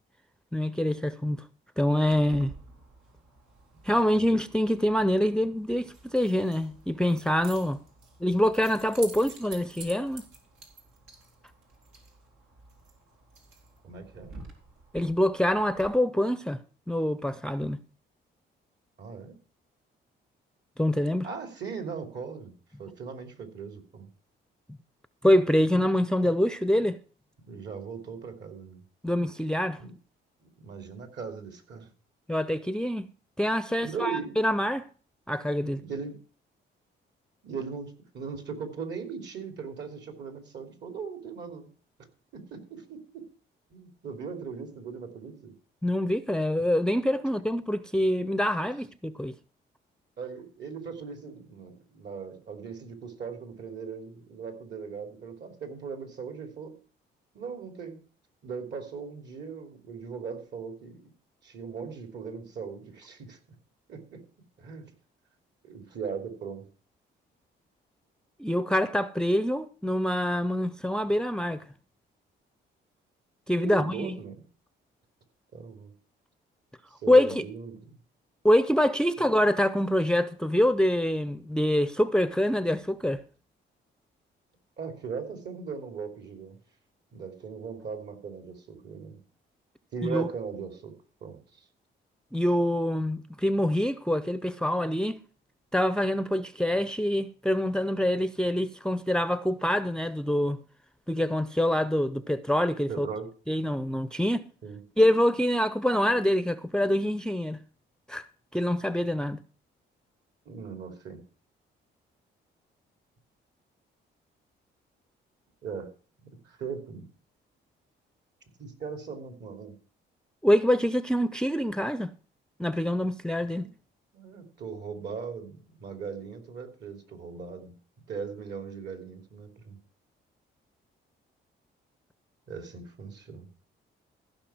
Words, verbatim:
Não ia querer ficar junto. Então é. Realmente a gente tem que ter maneiras de, de se proteger, né? E pensar no. Eles bloquearam até a poupança quando eles fizeram, né? Como é que é? Eles bloquearam até a poupança no passado, né? Ah, é? Tu não te lembra? Ah, sim, não. Qual... Finalmente foi preso. Foi preso na mansão de luxo dele? Já voltou pra casa. Domiciliar? Imagina a casa desse cara. Eu até queria, hein? Tem acesso a Beira-Mar, a casa dele. Ele, ele não, não se preocupou nem em mentir. Perguntaram se tinha problema de saúde. Ele falou, não, não tem nada. Tu viu a entrevista dele na polícia? Não vi, cara. Eu nem perco meu tempo porque me dá raiva esse tipo de coisa. Ele foi polícia na audiência de custódia, quando prenderam ele, ele vai pro delegado e perguntou, ah, você tem algum problema de saúde? Ele falou, não, não tem. Daí passou um dia, o advogado falou que tinha um monte de problema de saúde. Piada, pronto. E o cara tá preso numa mansão à beira-mar, cara. Que vida tá ruim, hein? Né? Tá bom. O Eike, o Eike Batista agora tá com um projeto, tu viu? De, de super cana de açúcar. Ah, que já tá sempre dando um golpe gigante. Deve ter inventado uma cana de açúcar, né? E o cana de açúcar, pronto. E o Primo Rico, aquele pessoal ali, tava fazendo um podcast perguntando pra ele se ele se considerava culpado, né, do, do, do que aconteceu lá do, do petróleo, que ele petróleo. falou que ele não, não tinha. Sim. E ele falou que a culpa não era dele, que a culpa era do engenheiro. Que ele não sabia de nada. Não, não sei. É, sempre. Esses caras são muito malucos. O Eike Batista tinha um tigre em casa, na prisão domiciliar dele. É, tu roubar uma galinha, tu vai preso. Tu roubar dez milhões de galinhas, tu vai preso. É assim que funciona.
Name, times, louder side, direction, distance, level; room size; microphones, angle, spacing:
voice 1, 0.5-1.4 1.8-2.5 3.8-7.8 8.2-10.2 14.9-16.6 16.9-17.8 20.8-21.3 25.2-27.0 29.0-29.8 32.3-33.1 33.4-34.9 35.3-35.8 45.8-49.3 68.4-71.6 73.5-74.2 77.1-77.4 78.4-83.2 90.0-90.3 92.3-95.2 95.7-100.6 101.1-103.1 103.5-104.4 105.0-107.6 108.1-108.3 108.5-109.4 120.4-122.1 122.6-123.7, left 1 dB, 5° left, 0.6 m, -25 dB
Keys jangling, 2.0-15.9, right 3 dB, 90° right, 3.0 m, -49 dB
voice 2, 13.8-14.3 19.0-19.3 21.2-22.5 22.8-24.1 27.5-28.8 29.8-29.9 30.4-31.9 33.8-34.3 35.6-36.2 37.4-41.7 42.3-43.2 43.7-45.5 50.2-56.7 57.3-58.0 58.4-61.1 61.4-63.4 63.9-64.2 64.6-64.8 65.6-66.7 73.6-74.4 75.5-75.9 77.0-78.0 79.2-79.3 84.8-86.6 87.1-89.2 89.9-90.9 91.2-91.6 102.9-103.3 104.6-104.8 110.4-111.2 115.6-115.9 116.4-117.1 118.6-119.8 123.5-123.7 124.1-127.7 128.1-129.8 132.5-133.5, right 6 dB, 60° right, 2.9 m, -39 dB
15.0 x 5.9 x 6.0 m
cardioid pair, 90°, 20 cm